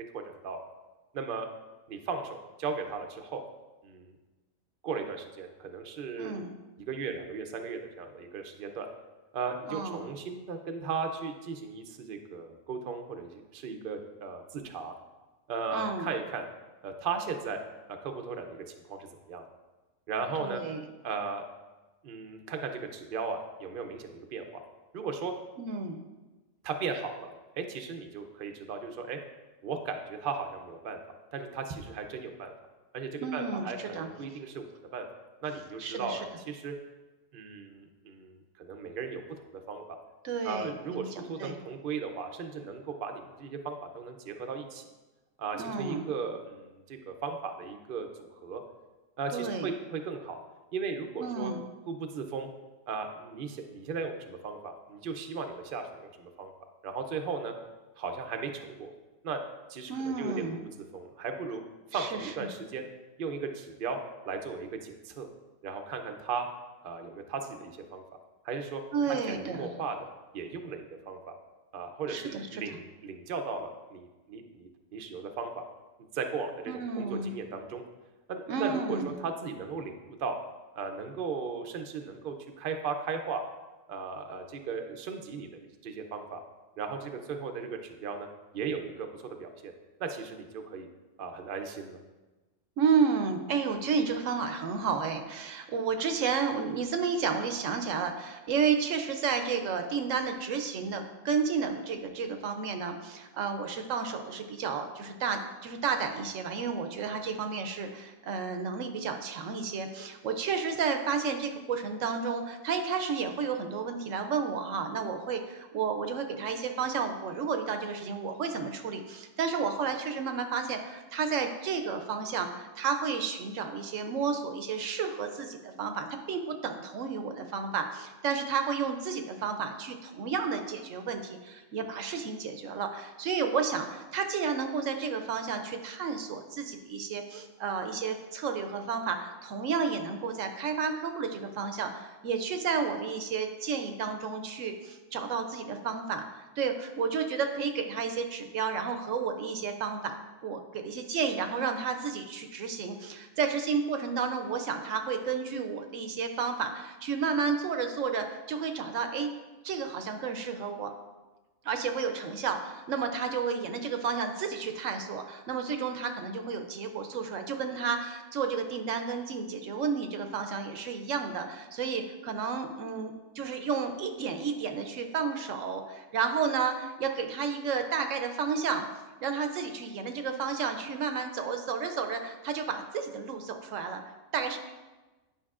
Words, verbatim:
拓展到。那么你放手交给他了之后，嗯，过了一段时间，可能是嗯。一个月、两个月、三个月的这样的一个时间段，呃，你就哦。重新的跟他去进行一次这个沟通，或者是一个呃自查，呃，看嗯。一看呃他现在呃客户拓展的一个情况是怎么样的，然后呢，对。呃，嗯，看看这个指标啊有没有明显的一个变化。如果说嗯。他变好了，哎，其实你就可以知道，就是说，哎，我感觉他好像没有办法，但是他其实还真有办法，而且这个办法嗯，还可是的。能不一定是我的办法，那你就知是的是的。道了，其实，嗯嗯，可能每个人有不同的方法，啊，对，如果殊途能你讲得对。同归的话，甚至能够把你的这些方法都能结合到一起，啊，形成一嗯。个嗯这个方法的一个组合，啊，其实会对。会更好。因为如果嗯。说固步自封，啊，你现你现在用什么方法，你就希望你的下属用什么方法，然后最后呢，好像还没成果，那其实可能就有点固步嗯。自封，还不如放手一段是是。时间，用一个指标来作为一个检测，然后看看他啊有没有他自己的一些方法，还是说他潜移对的。默化的也用了你的方法，啊，或者是是的是的。领领教到了你你你你使用的方法，在过往的这种工作经嗯。验当中，那那如果说嗯。他自己能够领悟到，啊，能够甚至能够去开发开化，呃呃，这个升级你的这些方法，然后这个最后的这个指标呢，也有一个不错的表现，那其实你就可以，啊，很安心了。嗯，哎，我觉得你这个方法很好哎。我之前你这么一讲我就想起来了，因为确实在这个订单的执行的跟进的这个这个方面呢，呃，我是放手的是比较就是大就是大胆一些吧，因为我觉得他这方面是，呃，能力比较强一些。我确实在发现这个过程当中，他一开始也会有很多问题来问我哈，那我会我我就会给他一些方向，我如果遇到这个事情我会怎么处理。但是我后来确实慢慢发现，他在这个方向，他会寻找一些摸索一些适合自己的方法，他并不等同于我的方法，但是他会用自己的方法去同样地解决问题，也把事情解决了。所以我想他既然能够在这个方向去探索自己的一些呃，一些策略和方法，同样也能够在开发客户的这个方向，也去在我的一些建议当中去找到自己的方法。对，我就觉得可以给他一些指标，然后和我的一些方法，我给的一些建议，然后让他自己去执行。在执行过程当中，我想他会根据我的一些方法去慢慢做着做着就会找到，诶，这个好像更适合我，而且会有成效，那么他就会沿着这个方向自己去探索，那么最终他可能就会有结果做出来，就跟他做这个订单跟进解决问题这个方向也是一样的。所以可能，嗯，就是用一点一点地去放手，然后呢，要给他一个大概的方向，让他自己去沿着这个方向去慢慢走，走着走着他就把自己的路走出来了，大概是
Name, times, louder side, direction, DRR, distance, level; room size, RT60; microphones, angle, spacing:
voice 1, 0.1-0.6 1.1-1.5 1.9-3.4 3.8-4.1 4.8-6.3 6.9-8.9 9.3-14.9 15.5-16.4 16.8-17.6 18.0-19.4 20.1-20.6 21.0-21.4 22.0-24.6 24.9-25.3 26.6-27.3 27.6-29.2 29.6-31.0 31.3-32.5 32.9-35.1 35.4-36.7 37.3-39.2 39.5-39.8 40.4-44.8 45.4-48.6 49.2-50.4 50.7-51.5 51.9-52.5 52.9-56.5 56.8-57.5 58.0-58.9 59.2-59.4 59.7-61.6 61.9-62.9 63.2-64.0 64.3-65.3 65.6-66.5 66.8-68.0 68.4-68.8 69.3-70.0 70.3-71.2 71.7-75.6 76.1-77.8 78.3-80.4 80.7-83.4 83.9-85.5 85.8-86.4 86.8-88.3 88.5-89.7 90.0-90.9 91.2-92.0, right 5 dB, 55° right, 5 dB, 0.6 m, -36 dB
voice 2, 6.2-6.5 9.7-10.0 15.7-16.1 20.4-20.8 25.6-26.0 33.2-34.1 35.8-36.2 40.2-41.1 41.4-41.5 45.5-46.1 49.3-49.7 51.2-51.6 59.9-60.6 61.9-62.3 68.9-69.7 72.1-72.6 76.7-77.3 78.5-79.1 92.8-159.3 159.6-160.9 161.6-178.9 179.2-184.0 184.3-184.6, right 6 dB, 75° right, 6 dB, 0.9 m, -32 dB
9.9 x 5.2 x 2.4 m, 1.2 s
omnidirectional pair, 1.4 m